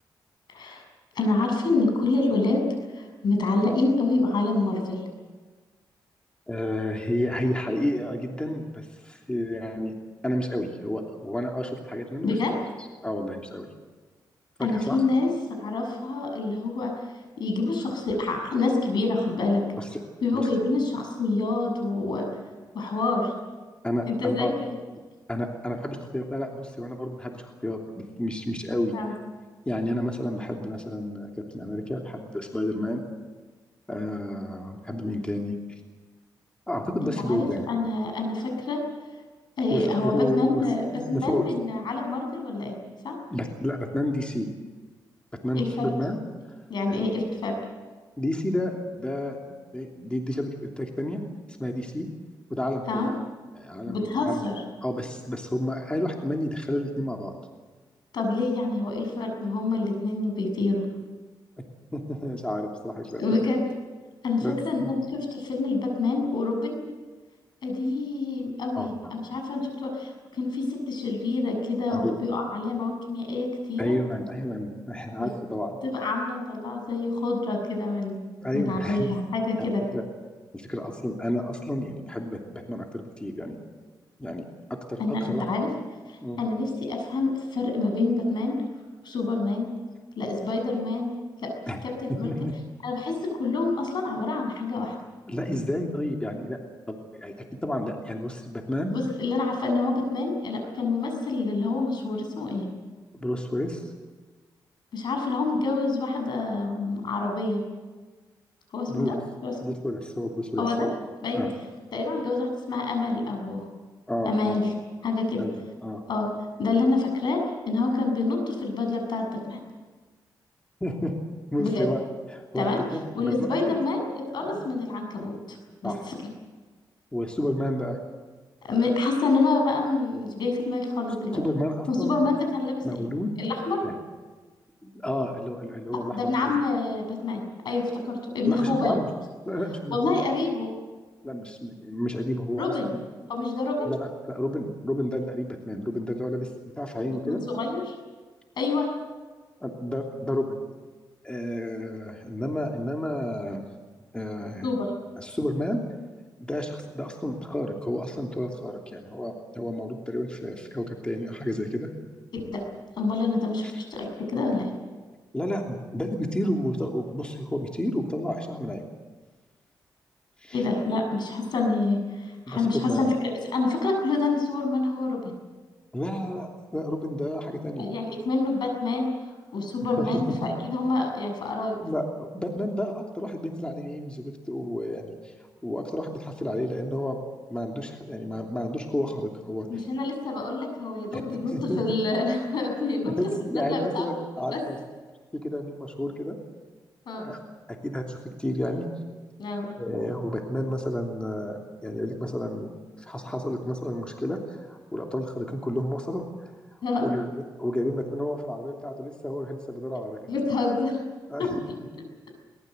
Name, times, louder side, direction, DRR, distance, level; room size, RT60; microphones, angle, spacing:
voice 1, 0.5-0.8 1.1-2.6 2.9-5.0 12.2-12.5 14.6-15.3 15.6-16.9 17.4-19.6 20.2-22.3 22.7-23.3 24.1-24.5 28.9-29.1 37.0-38.8 39.6-42.7 43.0-43.1 45.6-45.9 46.7-47.5 52.9-53.1 53.8-54.6 58.1-60.8 63.2-63.6 64.2-66.8 67.6-74.0 75.2-75.3 75.8-78.2 78.5-79.8 85.0-85.7 86.4-88.6 89.0-89.7 90.2-91.1 91.4-91.5 91.8-92.3 92.8-94.9 98.9-102.7 104.9-107.6 108.7-109.1 109.4-109.5 110.6-110.9 111.2-111.4 111.9-113.6 114.2-114.6 115.0-115.4 116.1-116.3 116.6-117.4 117.7-119.6 121.6-121.9 122.6-122.8 123.2-124.0 124.3-125.6 125.8-126.3 128.6-131.4 131.9-133.1 133.4-133.8 136.1-139.0 139.9-140.7 142.6-142.9 143.3-143.9 147.1-147.9 148.6-148.9 154.6-154.9 162.3-162.6 163.0-164.7 170.5-175.3 177.8-179.1 179.5-181.8 189.7-193.1 193.6-194.1 194.5-194.6 197.1-197.3 199.4-199.7 206.8-207.1 210.3-211.0 211.4-211.5, left 3 dB, 70° left, 3 dB, 7.1 m, -27 dB
voice 2, 6.5-9.9 10.2-12.4 12.8-13.7 14.6-15.1 19.8-20.0 20.3-20.5 23.8-24.5 25.3-29.0 29.7-33.0 33.9-35.5 36.7-37.7 39.7-41.5 43.3-44.5 45.4-46.2 46.9-47.1 48.2-51.2 51.5-52.1 52.5-53.1 53.5-54.5 54.8-57.3 61.9-63.4 64.4-64.9 68.8-69.1 71.9-72.2 73.8-75.8 78.4-79.1 79.6-80.0 80.5-83.6 84.2-84.4 84.7-85.5 86.2-86.4 91.7-91.8 92.1-92.5 95.3-96.6 96.9-97.3 97.6-98.9 103.1-103.9 108.9-109.1 109.6-110.9 111.3-111.5 114.1-114.6 115.4-116.0 120.8-121.1 121.5-122.0 122.3-122.7 122.9-123.8 124.4-124.6 125.8-126.0 127.1-128.0 131.3-132.3 132.8-133.4 133.8-134.0 134.8-136.5 138.5-139.1 139.4-140.1 141.2-142.7 143.9-146.5 146.8-147.4 149.6-150.6 151.2-153.6 154.1-154.7 155.2-155.8 156.4-161.9 163.6-163.8 165.3-168.9 170.4-170.6 172.5-173.1 175.9-177.9 180.0-180.5 181.8-185.3 185.6-187.2 187.5-189.8 191.1-192.0 193.0-194.8 195.3-196.4 197.2-197.4 197.7-198.9 199.8-202.7 203.0-206.5 207.0-207.3 207.6-210.2 211.3-211.5, left 1 dB, 15° left, 1 dB, 3.0 m, -31 dB
22.5 x 20.5 x 8.1 m, 1.3 s
cardioid pair, 95°, 8 cm